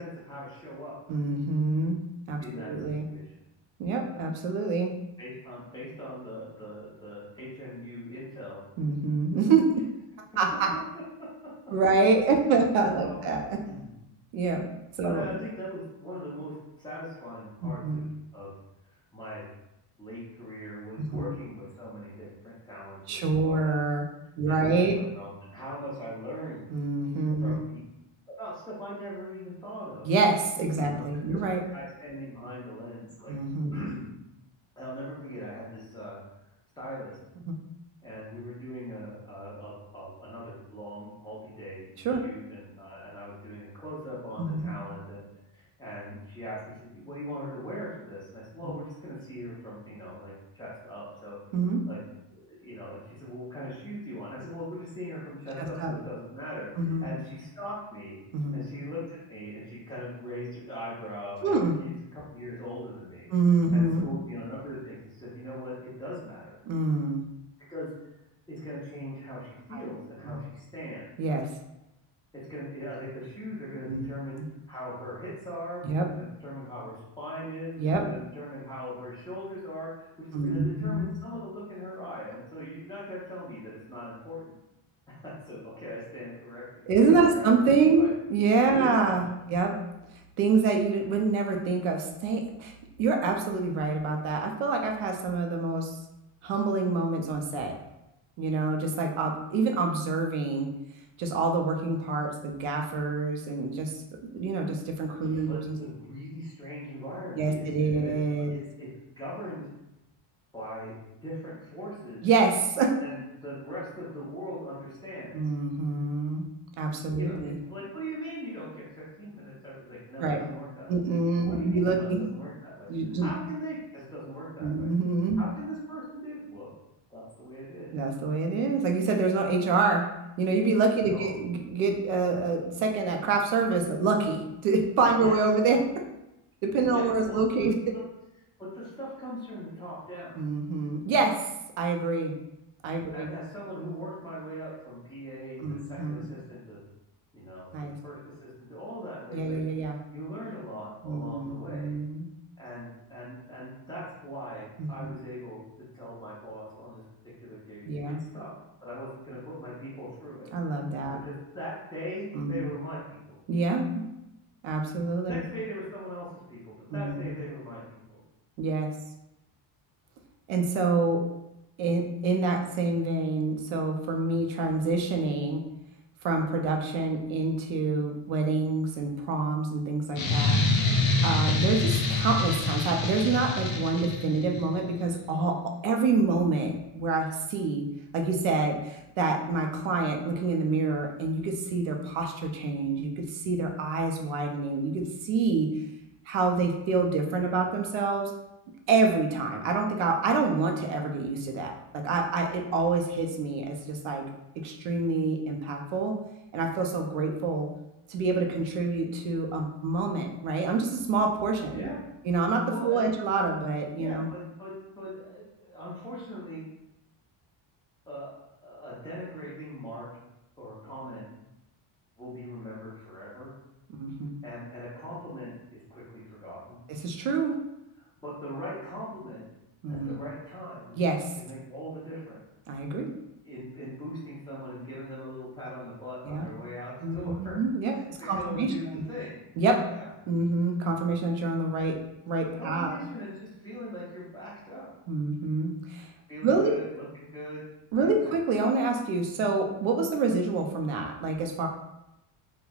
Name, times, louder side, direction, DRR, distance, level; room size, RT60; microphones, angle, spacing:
voice 1, 0.0-0.9 2.4-3.2 5.2-8.6 10.7-10.8 12.9-13.3 13.7-13.9 15.0-18.0 18.3-18.5 18.9-19.4 20.0-23.7 24.4-26.7 27.4-27.6 28.4-30.1 30.8-31.0 31.3-31.4 31.7-33.4 33.7-34.1 34.8-36.2 36.8-37.2 38.0-45.2 45.5-51.4 51.9-52.0 52.3-58.2 58.5-63.3 63.7-66.6 67.7-67.9 68.5-71.0 72.5-74.4 74.7-84.6 85.2-86.8 87.2-87.5 87.8-88.1 88.7-89.5 105.2-108.1 108.5-108.9 109.2-109.7 110.5-110.9 111.2-112.3 113.0-115.3 117.2-121.1 121.4-122.9 123.2-124.9 125.4-126.7 127.1-127.9 131.0-131.3 135.1-135.3 136.9-137.7 137.9-138.0 138.6-140.4 143.1-146.8 147.3-147.7 148.0-152.0 152.6-155.6 155.9-157.0 157.4-158.5 158.8-160.5 161.2-163.4 165.2-168.2 211.7-212.0 212.7-213.1 214.0-216.6 218.1-220.1 220.6-221.2 222.2-223.5 224.4-226.8 228.0-229.4 229.9-231.0 231.4-232.4 233.4-237.5 237.9-239.4 239.8-240.1 242.6-244.9 246.3-247.6 247.9-248.4, equal, 10° left, -8 dB, 0.6 m, -40 dB
voice 2, 1.1-2.0 2.3-3.1 3.8-4.9 8.8-9.8 10.4-10.7 11.7-13.6 14.3-14.7 15.0-15.3 17.6-18.1 21.1-21.3 23.1-24.1 24.4-25.0 26.7-27.6 30.1-31.6 33.3-33.7 42.0-42.2 44.4-44.7 48.6-48.7 51.5-51.8 55.8-55.9 56.8-57.1 58.3-58.6 61.4-61.7 63.3-64.1 66.7-67.2 69.7-69.8 70.3-70.4 71.2-71.5 73.9-74.0 75.8-76.1 77.8-78.0 80.3-81.0 86.9-89.8 90.4-92.7 93.0-96.0 96.4-97.7 98.4-100.7 101.2-105.7 107.4-108.5 112.2-112.9 115.3-116.5 116.8-117.6 120.2-120.4 120.9-122.2 122.9-123.3 124.6-125.4 127.9-130.1 130.4-135.8 136.6-137.8 140.4-141.4 141.8-142.3 142.8-143.3 145.6-146.3 147.7-147.9 149.3-150.0 151.0-152.3 154.8-155.1 157.9-158.2 160.5-161.2 162.3-162.6 163.5-164.0 164.6-165.4 166.9-167.3 168.6-168.9 170.5-171.2 171.8-175.6 176.2-180.6 181.2-187.9 188.1-195.7 196.3-198.3 198.9-204.3 204.6-206.2 206.5-207.7 208.1-211.9 212.2-214.3 223.9-224.3 227.0-227.6 229.8-230.1 231.0-231.2 232.7-233.1 236.3-236.5 237.0-238.7 238.9-239.0 239.6-239.8 240.3-242.0 242.3-243.0 245.1-246.1 246.4-246.8 247.9-251.7, right 3 dB, 70° right, 3 dB, 0.5 m, -27 dB
sound 1, 180.2-184.6, left 2 dB, 65° left, 0.6 m, -26 dB
3.1 x 2.1 x 2.3 m, 0.88 s
cardioid pair, 165°, 50 cm